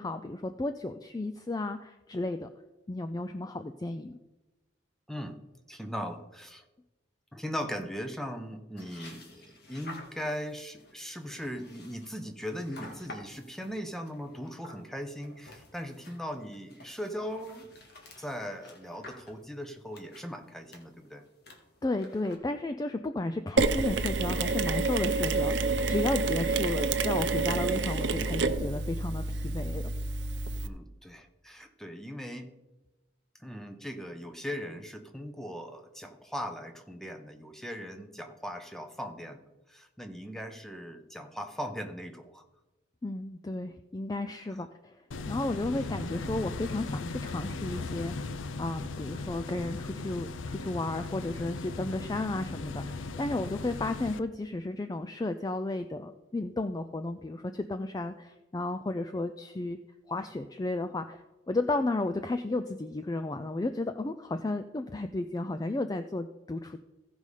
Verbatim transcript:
好，比如说多久去一次啊之类的，你有没有什么好的建议呢？嗯，听到了，听到感觉上你应该是是不是你自己觉得你自己是偏内向的吗？独处很开心，但是听到你社交在聊的投机的时候也是蛮开心的，对不对？对对，但是就是不管是开心的社交还是难受的社交，只要结束了，在我回家的路上，我就开始觉得非常的疲惫了。嗯，对对，因为嗯，这个有些人是通过讲话来充电的，有些人讲话是要放电的，那你应该是讲话放电的那种。嗯，对，应该是吧。然后我就会感觉说，我非常想去尝试一些啊、比如说跟人出去出去玩儿，或者是去登个山啊什么的。但是我就会发现说，即使是这种社交类的运动的活动，比如说去登山，然后或者说去滑雪之类的话，我就到那儿，我就开始又自己一个人玩了，我就觉得，嗯，好像又不太对劲，好像又在做独处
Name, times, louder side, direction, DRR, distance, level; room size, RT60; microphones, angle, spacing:
voice 1, 0.0-2.5 2.9-4.2 21.8-29.9 43.0-59.8 60.1-66.8, left 2 dB, 20° left, 9 dB, 0.3 m, -33 dB
voice 2, 5.7-6.6 7.3-17.6 18.2-21.2 30.6-32.5 33.4-42.4, equal, ahead, 6 dB, 0.7 m, -39 dB
sound 1, 8.8-22.4, left 2 dB, 50° left, 1.9 m, -52 dB
Mechanisms, 23.6-30.7, right 3 dB, 60° right, 0.6 m, -28 dB
sound 2, 45.1-54.2, left 3 dB, 80° left, 0.5 m, -37 dB
15.5 x 5.4 x 4.9 m, 1.1 s
head